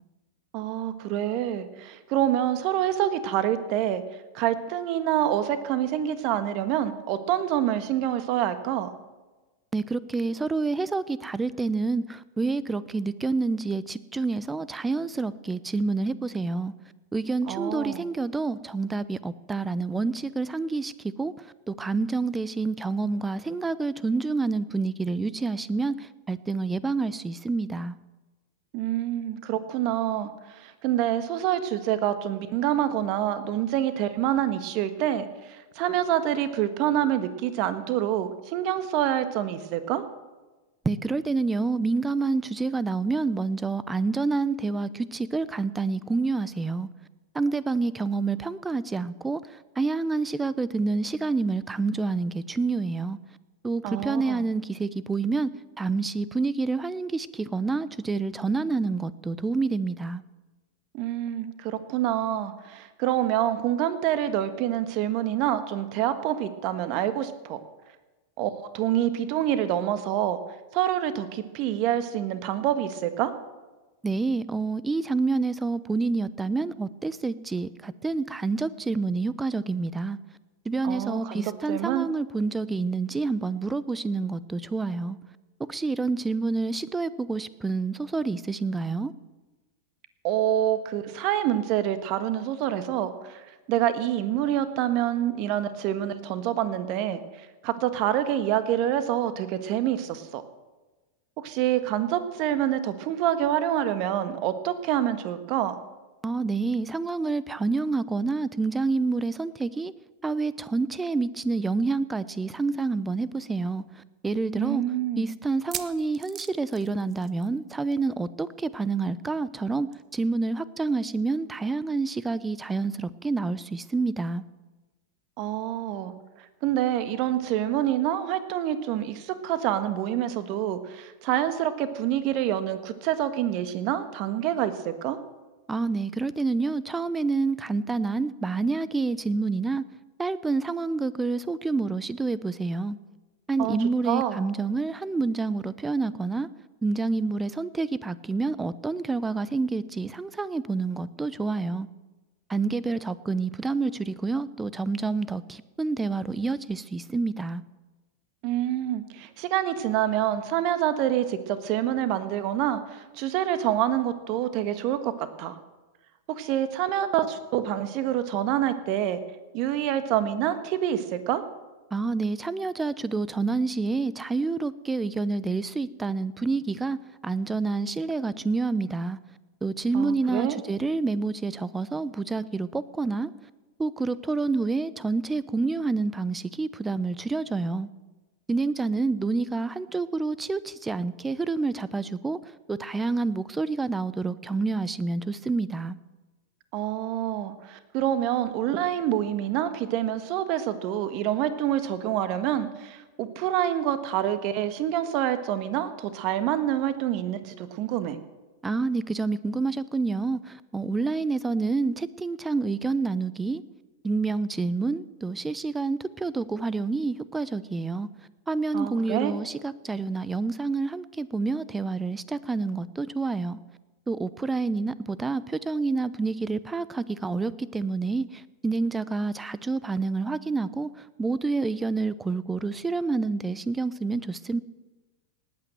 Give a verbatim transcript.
아, 그래. 그러면 서로 해석이 다를 때 갈등이나 어색함이 생기지 않으려면 어떤 점을 신경을 써야 할까? 네, 그렇게 서로의 해석이 다를 때는 왜 그렇게 느꼈는지에 집중해서 자연스럽게 질문을 해보세요. 의견 충돌이 아, 생겨도 정답이 없다라는 원칙을 상기시키고 또 감정 대신 경험과 생각을 존중하는 분위기를 유지하시면 갈등을 예방할 수 있습니다. 음, 그렇구나. 근데 소설 주제가 좀 민감하거나 논쟁이 될 만한 이슈일 때 참여자들이 불편함을 느끼지 않도록 신경 써야 할 점이 있을까? 네, 그럴 때는요, 민감한 주제가 나오면 먼저 안전한 대화 규칙을 간단히 공유하세요. 상대방의 경험을 평가하지 않고 다양한 시각을 듣는 시간임을 강조하는 게 중요해요. 또 아. 불편해하는 기색이 보이면 잠시 분위기를 환기시키거나 주제를 전환하는 것도 도움이 됩니다. 음, 그렇구나. 그러면 공감대를 넓히는 질문이나 좀 대화법이 있다면 알고 싶어. 어, 동의, 비동의를 넘어서 서로를 더 깊이 이해할 수 있는 방법이 있을까? 네, 어, 이 장면에서 본인이었다면 어땠을지 같은 간접 질문이 효과적입니다. 아, 주변에서 간접 비슷한 질문? 상황을 본 적이 있는지 한번 물어보시는 것도 좋아요. 혹시 이런 질문을 시도해보고 싶은 소설이 있으신가요? 어, 그 사회 문제를 다루는 소설에서 내가 이 인물이었다면 이라는 질문을 던져봤는데 각자 다르게 이야기를 해서 되게 재미있었어. 혹시 간접 질문을 더 풍부하게 활용하려면 어떻게 하면 좋을까? 아, 네. 상황을 변형하거나 등장인물의 선택이 사회 전체에 미치는 영향까지 상상 한번 해보세요. 예를 들어, 음. 비슷한 상황이 현실에서 일어난다면 사회는 어떻게 반응할까?처럼 질문을 확장하시면 다양한 시각이 자연스럽게 나올 수 있습니다. 아, 근데 이런 질문이나 활동이 좀 익숙하지 않은 모임에서도 자연스럽게 분위기를 여는 구체적인 예시나 단계가 있을까? 아, 네. 그럴 때는요, 처음에는 간단한 만약의 질문이나 짧은 상황극을 소규모로 시도해 보세요. 한 아, 인물의 좋다. 감정을 한 문장으로 표현하거나 등장인물의 선택이 바뀌면 어떤 결과가 생길지 상상해 보는 것도 좋아요. 단계별 접근이 부담을 줄이고요, 또 점점 더 깊은 대화로 이어질 수 있습니다. 음, 시간이 지나면 참여자들이 직접 질문을 만들거나 주제를 정하는 것도 되게 좋을 것 같아. 혹시 참여자 주도 방식으로 전환할 때 유의할 점이나 팁이 있을까? 아, 네. 참여자 주도 전환 시에 자유롭게 의견을 낼 수 있다는 분위기가 안전한 신뢰가 중요합니다. 또 아, 질문이나 그래? 주제를 메모지에 적어서 무작위로 뽑거나 소그룹 토론 후에 전체 공유하는 방식이 부담을 줄여줘요. 진행자는 논의가 한쪽으로 치우치지 않게 흐름을 잡아주고 또 다양한 목소리가 나오도록 격려하시면 좋습니다. 아, 그러면 온라인 모임이나 비대면 수업에서도 이런 활동을 적용하려면 오프라인과 다르게 신경 써야 할 점이나 더 잘 맞는 활동이 있는지도 궁금해. 아, 네. 그 점이 궁금하셨군요. 어, 온라인에서는 채팅창 의견 나누기, 익명 질문, 또 실시간 투표 도구 활용이 효과적이에요. 화면 아, 공유로 그래? 시각 자료나 영상을 함께 보며 대화를 시작하는 것도 좋아요. 또 오프라인이나 보다 표정이나 분위기를 파악하기가 어렵기 때문에 진행자가 자주 반응을 확인하고 모두의 의견을 골고루 수렴하는 데 신경 쓰면 좋습니다.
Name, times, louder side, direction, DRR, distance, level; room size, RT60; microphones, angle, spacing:
voice 1, 0.5-4.0 4.3-8.9 17.5-18.0 28.7-40.0 53.8-54.4 60.9-67.6 68.4-70.4 70.7-73.3 80.8-81.4 81.7-82.1 90.2-93.4 93.7-97.2 97.6-100.4 101.4-105.7 114.6-115.3 125.4-126.1 126.6-135.2 143.6-143.8 144.0-144.4 158.4-165.6 166.3-169.2 169.5-171.4 179.9-180.6 196.7-208.2 218.7-219.3, right 11 dB, 50° right, 10 dB, 1.5 m, -27 dB
voice 2, 9.7-16.7 17.1-20.9 21.2-21.3 21.7-28.0 40.8-46.9 47.3-53.2 53.6-55.5 55.8-60.2 74.0-80.2 80.6-85.2 85.7-89.1 106.2-109.9 110.2-113.8 114.2-114.8 115.2-124.4 135.7-139.8 140.2-143.0 143.5-146.5 146.8-151.9 152.5-157.6 171.9-177.0 177.2-179.2 179.6-183.3 183.8-187.9 188.5-192.4 192.7-196.0 208.6-213.6 214.0-218.1 218.5-223.6 224.1-234.6, right 3 dB, 15° right, 17 dB, 0.8 m, -28 dB
sound 1, 112.8-112.9 113.2-113.3 113.9-114.0 115.5-117.6 117.9-118.1 118.4-118.5 119.9-120.0, right 9 dB, 35° right, 1.1 m, -39 dB
19.0 x 9.1 x 7.7 m, 1.2 s
hypercardioid pair, 95°, 0 cm